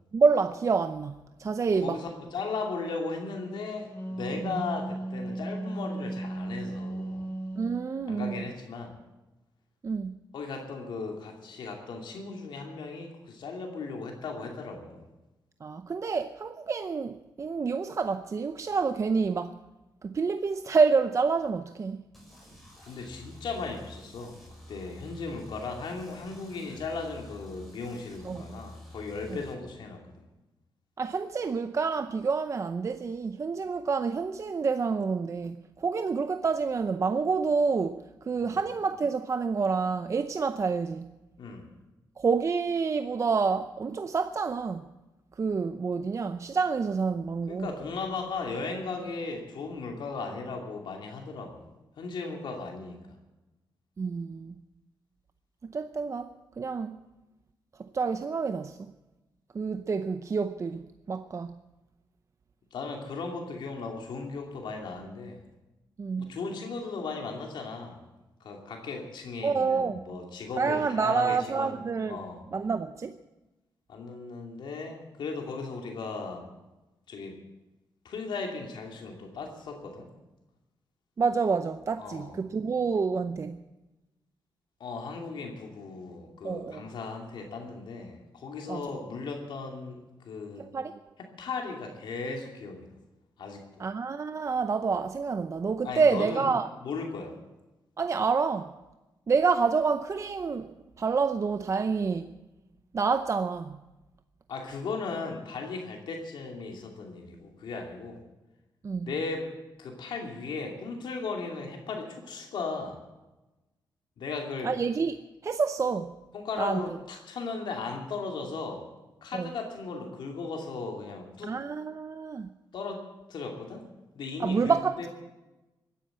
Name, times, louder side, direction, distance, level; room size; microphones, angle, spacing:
voice 1, 0.1-2.0 4.4-4.5 7.6-8.4 9.8-10.2 15.6-19.6 20.0-22.0 28.2-28.6 29.3-29.4 31.0-41.2 42.2-44.9 45.4-47.7 54.0-54.6 55.6-57.0 57.9-58.9 59.5-61.6 66.0-66.3 69.4-70.0 70.6-72.2 72.5-73.2 81.2-83.6 86.4-86.8 88.7-88.9 90.6-90.9 93.8-96.7 98.0-98.7 99.3-102.3 102.9-103.8 108.8-109.1 114.6-116.2 116.6-116.8 119.3-119.5 121.5-122.5 124.4-125.1, right 5 dB, 40° right, 0.6 m, -28 dB
voice 2, 1.8-7.2 8.1-8.9 10.3-15.0 22.8-24.4 24.7-30.3 38.4-38.6 41.4-41.7 47.5-51.7 52.0-53.2 62.7-65.4 66.2-68.0 68.4-72.4 73.9-76.5 77.1-77.4 78.0-80.1 82.0-82.3 84.8-90.0 90.2-90.7 91.2-92.9 93.4-93.8 95.8-96.5 96.8-97.4 104.5-108.2 109.0-109.5 109.8-113.0 114.2-114.8 116.3-118.9 119.2-121.6 122.7-123.0 123.3-123.8 124.1-125.1, left 4 dB, 75° left, 2.7 m, -37 dB
Wind instrument woodwind instrument, 3.6-7.8, right 1 dB, 25° left, 5.7 m, -36 dB
sound 1, 22.1-29.5, left 1 dB, ahead, 6.5 m, -49 dB
16.5 x 10.0 x 8.2 m
cardioid pair, 90°, 8 cm